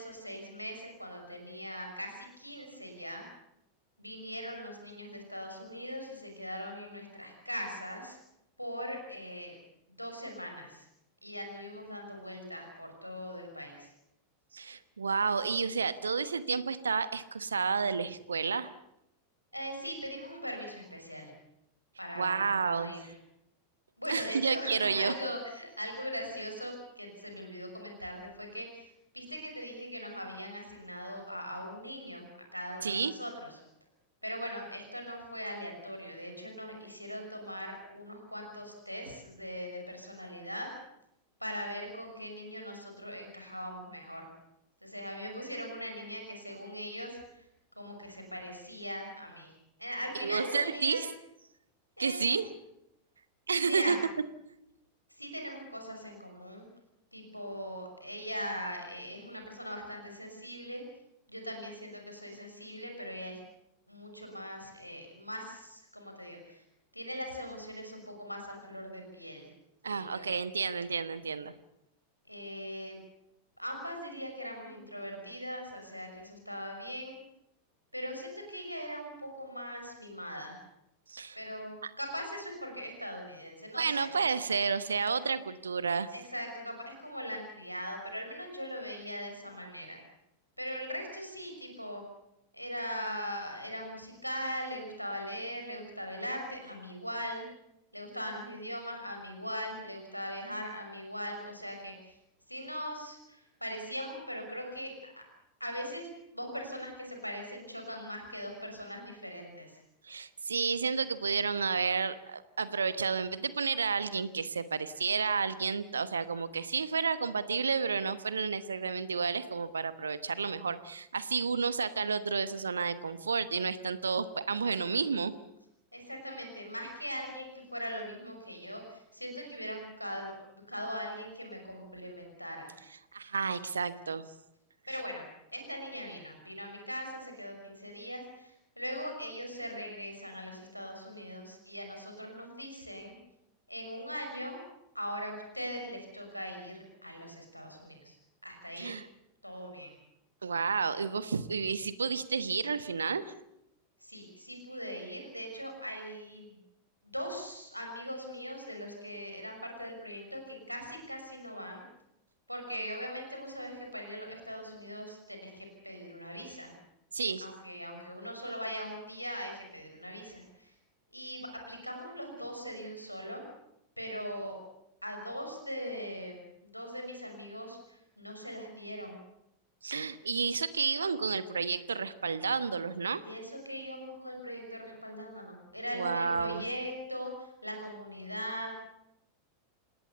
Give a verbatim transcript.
esos seis meses, cuando tenía casi quince ya, vinieron los niños de Estados Unidos y se quedaron en nuestras casas por eh, dos semanas y anduvimos dando vueltas por todo el país. Wow, y o sea, todo ese tiempo estaba excusada de la escuela. Eh, sí, pedimos un permiso especial para, Wow, para ir. Bueno, de hecho, ya quiero yo. algo, algo gracioso que se me olvidó comentar fue que, viste que te dije que nos habían asignado a, a un niño, a cada uno de ¿Sí? nosotros. Pero bueno, esto no fue aleatorio. De hecho, nos hicieron tomar unos cuantos tests de personalidad para ver con qué niño nosotros encajábamos mejor. Entonces, a mí me pusieron una niña que según ellos como que se parecía a mí. Eh, Al ¿Y vos final la niña, sentís que sí? sí, mira, sí tenemos cosas en común, tipo, ella eh, es una persona bastante sensible, yo también siento que soy sensible, pero ella es mucho más, eh, más, ¿cómo te digo? Tiene las emociones un poco más a flor de piel Ah, que ok, yo. entiendo, entiendo, entiendo. Eh, ambas diría que éramos introvertidas, o sea, que eso estaba bien, pero siento que ella era un poco más mimada. Pero capaz eso es porque es estadounidense, no Bueno, puede sé. ser, o sea, otra cultura. Exacto, capaz es como la han criado, pero al menos yo lo veía de esa manera. Pero el resto sí, tipo, era, era musical, le gustaba leer, le gustaba el arte, a mí igual, le gustaban los idiomas, a mí igual, le gustaba viajar, a mí igual, o sea que sí nos parecíamos, pero creo que a a veces dos personas que se parecen chocan más que dos personas diferentes. Sí, siento que pudieron haber aprovechado, en vez de poner a alguien que se pareciera a alguien, o sea, como que sí fuera compatible, pero no fueran exactamente iguales, como para aprovecharlo mejor. Así uno saca al otro de su zona de confort y no están todos pues, ambos en lo mismo. Exactamente, más que alguien que fuera lo mismo que yo, siento que hubiera buscado, buscado a alguien que me complementara. Ajá, exacto. Pero bueno, esta niña vino, vino a mi casa, se quedó quince días, luego ellos se regresan a los Estados Unidos y a nosotros nos dicen, en un año, ahora a ustedes les toca ir a los Estados Unidos. Hasta ahí, todo bien. Wow, ¿y vos y si pudiste ir al final? Sí, sí pude ir. De hecho, hay dos amigos míos de los que eran parte del proyecto que casi, casi no van, porque obviamente vos sabes que para ir a los Estados Unidos tenés que pedir una visa. Sí. Aunque, aunque uno solo vaya un día, hay que pedir una visa. Y aplicamos los dos de un solo, pero a dos de, dos de mis amigos no se les dieron. Y eso que iban con el proyecto respaldándolos, ¿no? Y eso que íbamos con el proyecto respaldando, ¿no? Era el, el Wow. proyecto, la comunidad.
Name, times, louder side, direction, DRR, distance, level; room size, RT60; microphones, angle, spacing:
voice 1, 0.0-3.3 4.0-8.2 8.6-9.5 10.0-10.9 11.2-13.9 19.5-21.3 22.0-23.1 24.0-33.6 34.2-40.7 41.4-44.3 44.8-47.5 47.8-49.5 49.8-51.1 52.0-52.4 53.6-54.0 55.1-56.7 57.1-60.8 61.3-63.4 63.9-66.6 66.9-69.5 69.9-70.3 72.3-73.0 73.6-77.2 77.9-80.6 81.3-84.1 86.1-90.0 90.6-92.0 92.5-97.4 97.9-102.2 102.5-105.1 105.6-106.1 106.3-109.8 125.9-132.7 134.9-143.2 143.7-144.6 144.9-148.2 148.4-149.0 149.4-149.9 154.0-156.6 157.0-161.8 162.5-166.7 167.4-170.7 171.1-173.4 174.0-174.6 175.0-179.2 183.1-188.7, equal, 90° left, 3 dB, 6.0 m, -40 dB
voice 2, 14.5-18.7 22.2-22.9 24.1-25.1 32.8-33.1 50.1-51.1 52.0-52.5 53.5-54.0 69.8-71.5 81.1-81.4 81.8-81.9 83.8-86.1 110.0-125.3 133.1-134.2 148.8-149.1 150.4-153.2 167.1-167.5 179.8-183.2 185.9-186.6, right 5 dB, 75° right, 14 dB, 1.2 m, -31 dB
27.0 x 19.0 x 7.0 m, 0.82 s
figure-of-eight pair, 90°, 0 cm